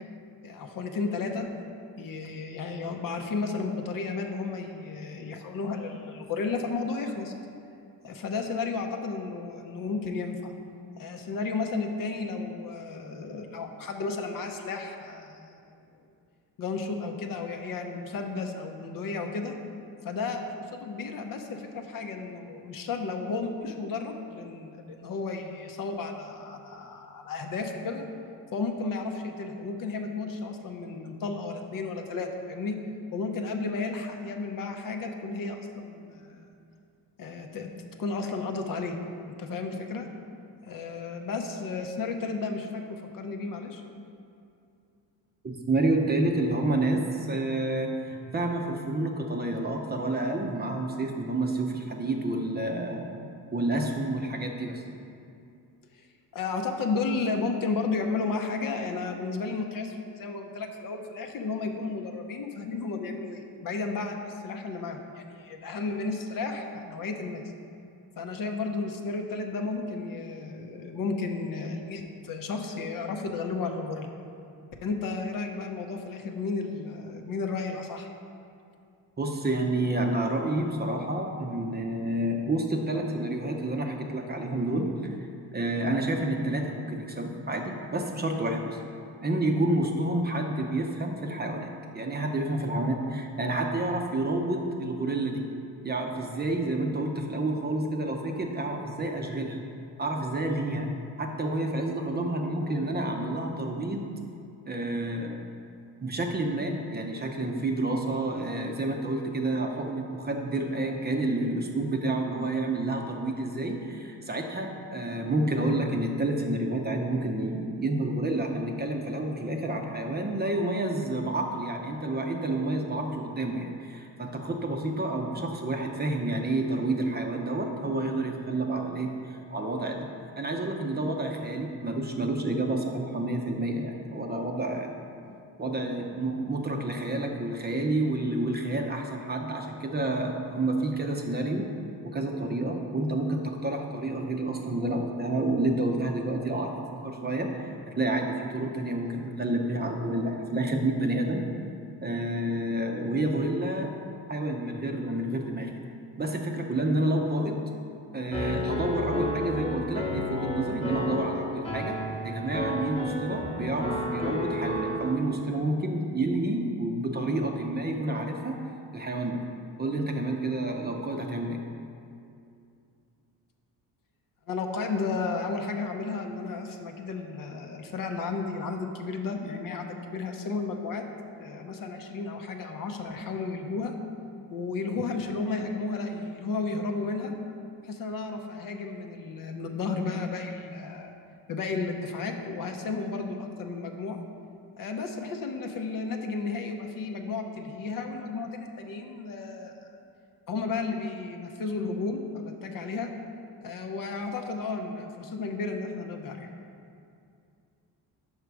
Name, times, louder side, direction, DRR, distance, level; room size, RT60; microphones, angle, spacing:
voice 1, 0.4-1.5 2.0-7.3 8.0-10.5 11.0-15.6 16.6-19.5 20.0-28.0 28.5-32.8 33.1-36.5 37.2-37.7 38.0-38.9 39.4-40.1 40.6-43.8 55.9-56.1 56.3-67.4 68.2-74.1 74.8-78.1 135.3-135.4 174.5-181.0 181.4-183.9 184.5-187.3 187.8-191.1 191.5-194.2 194.8-199.7 200.5-203.1 203.6-206.5, left 4 dB, 55° left, 4 dB, 0.7 m, -33 dB
voice 2, 45.4-53.1 53.5-54.8 79.2-84.9 85.5-88.8 89.2-95.5 95.8-99.6 100.0-100.9 101.2-104.0 104.7-105.4 106.0-130.1 130.4-135.0 135.6-141.7 142.0-151.4 152.0-153.9 154.3-155.7 156.2-157.6 158.1-162.0 162.2-168.6 168.9-169.4 169.8-171.6, right 2 dB, 25° right, 2 dB, 0.6 m, -29 dB
Piano, 158.3-165.2, left 1 dB, 15° left, 1.0 m, -31 dB
5.5 x 5.0 x 4.7 m, 2.5 s
cardioid pair, 90°, 41 cm